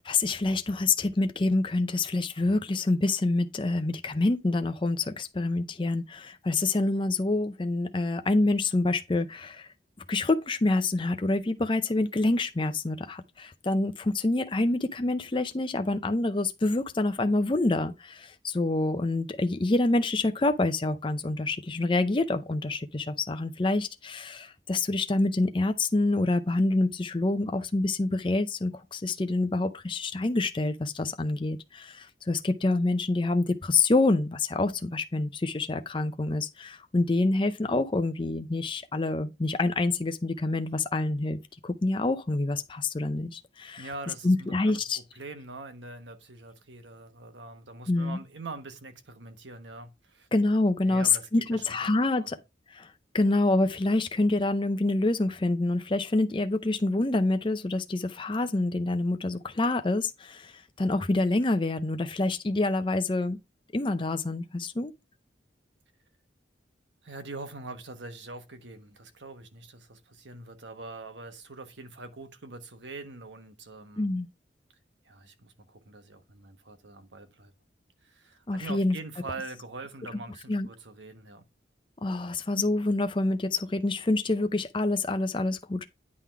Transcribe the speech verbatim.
Was ich vielleicht noch als Tipp mitgeben könnte, ist vielleicht wirklich so 'n bisschen mit, äh, Medikamenten dann auch rumzuexperimentieren. Weil es ist ja nun mal so, wenn, äh, ein Mensch zum Beispiel wirklich Rückenschmerzen hat oder wie bereits erwähnt, Gelenkschmerzen oder hat, dann funktioniert ein Medikament vielleicht nicht, aber 'n anderes bewirkt dann auf einmal Wunder. So, und j jeder menschlicher Körper ist ja auch ganz unterschiedlich und reagiert auch unterschiedlich auf Sachen. Vielleicht, dass du dich da mit den Ärzten oder behandelnden Psychologen auch so 'n bisschen berätst und guckst, ist die denn überhaupt richtig eingestellt, was das angeht? So, es gibt ja auch Menschen, die haben Depressionen, was ja auch zum Beispiel 'ne psychische Erkrankung ist. Und denen helfen auch irgendwie nicht alle nicht ein einziges Medikament, was allen hilft. Die gucken ja auch irgendwie, was passt oder nicht. Ja, das Deswegen ist immer das vielleicht Problem, ne, in der in der Psychiatrie. Da da da da muss man Mhm. immer immer 'n bisschen experimentieren, ja. Genau, genau. Ne, aber Es das klingt geht jetzt nicht. hart. Genau, aber vielleicht könnt ihr dann irgendwie 'ne Lösung finden und vielleicht findet ihr wirklich 'n Wundermittel, sodass diese Phasen, in denen deine Mutter so klar ist, dann auch wieder länger werden oder vielleicht idealerweise immer da sind, weißt du? Ja, die Hoffnung habe ich tatsächlich aufgegeben. Das glaube ich nicht, dass das passieren wird, aber aber es tut auf jeden Fall gut, drüber zu reden und, ähm, Mhm. ja, ich muss mal gucken, dass ich auch mit meinem Vater am Ball bleibe. Hat Auf mir auf jeden jeden Fall, Fall pass geholfen, da mal 'n bisschen ja. drüber zu reden, ja. Oh, es war so wundervoll, mit dir zu reden. Ich wünsche dir wirklich alles, alles, alles Gute.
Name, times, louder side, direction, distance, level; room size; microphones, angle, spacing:
voice 1, 0.0-9.7 10.1-43.9 44.2-45.0 47.9-48.2 50.3-52.4 52.7-63.4 63.7-64.9 74.0-74.3 78.5-79.0 80.5-80.7 82.0-85.9, left 2 dB, 30° left, 0.6 m, -27 dB
voice 2, 43.8-44.8 45.1-50.3 50.8-52.4 67.0-74.1 75.0-77.5 78.0-81.4, right 3 dB, 80° right, 1.3 m, -43 dB
9.8 x 3.8 x 4.6 m
head